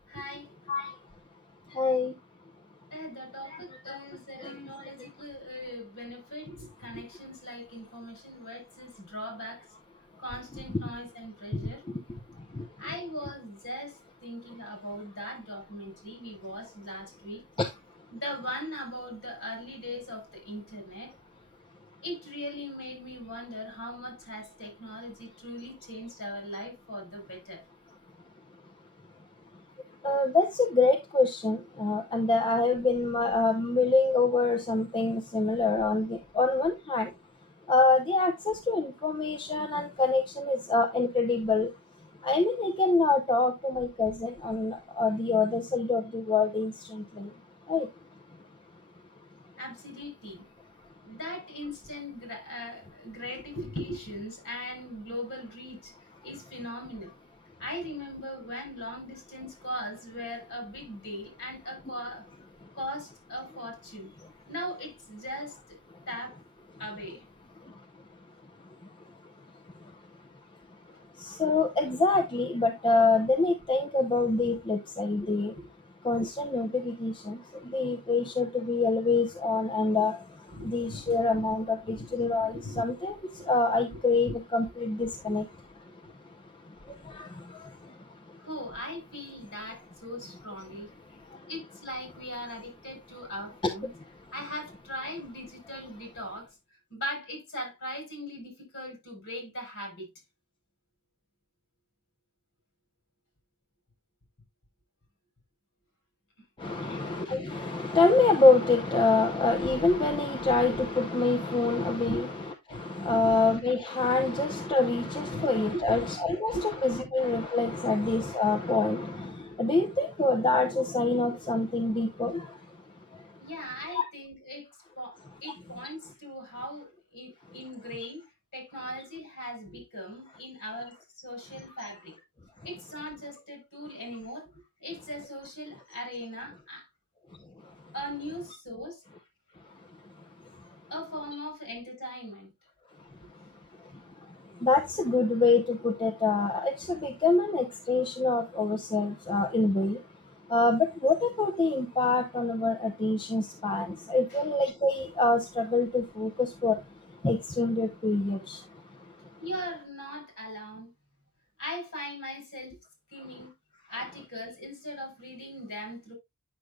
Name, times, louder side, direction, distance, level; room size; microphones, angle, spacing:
voice 1, 0.1-0.5 2.9-9.7 10.2-11.8 12.8-17.4 18.1-21.1 22.0-27.6 49.6-50.5 51.0-55.9 56.2-57.1 57.6-62.2 62.7-64.1 64.5-65.8 66.1-66.4 66.8-67.2 70.9-71.1 74.4-74.6 75.5-75.7 80.5-81.4 81.9-82.9 83.4-83.5 83.9-84.0 84.3-84.4 85.3-85.4 88.4-90.9 91.5-93.9 94.3-96.5 96.9-100.1 112.1-112.3 112.7-112.8 113.1-113.5 115.2-117.1 123.4-124.7 124.9-128.3 128.5-132.1 132.6-134.5 134.8-136.9 137.9-139.0 140.9-142.5 154.3-154.4 159.4-160.9 161.6-162.8 163.1-163.5 163.9-166.1, equal, 50° left, 4.9 m, -39 dB
voice 2, 1.8-2.1 3.9-4.0 4.4-4.7 17.6-17.7 30.0-37.1 37.7-41.7 42.2-47.3 47.7-47.9 71.2-75.5 76.0-77.4 77.7-80.2 80.6-83.1 83.5-85.4 87.2-87.3 106.6-112.3 112.7-119.3 119.6-122.4 123.9-124.0 144.6-150.0 150.5-156.8 157.2-158.6, left 3 dB, 20° left, 0.6 m, -26 dB
9.2 x 6.5 x 2.2 m
head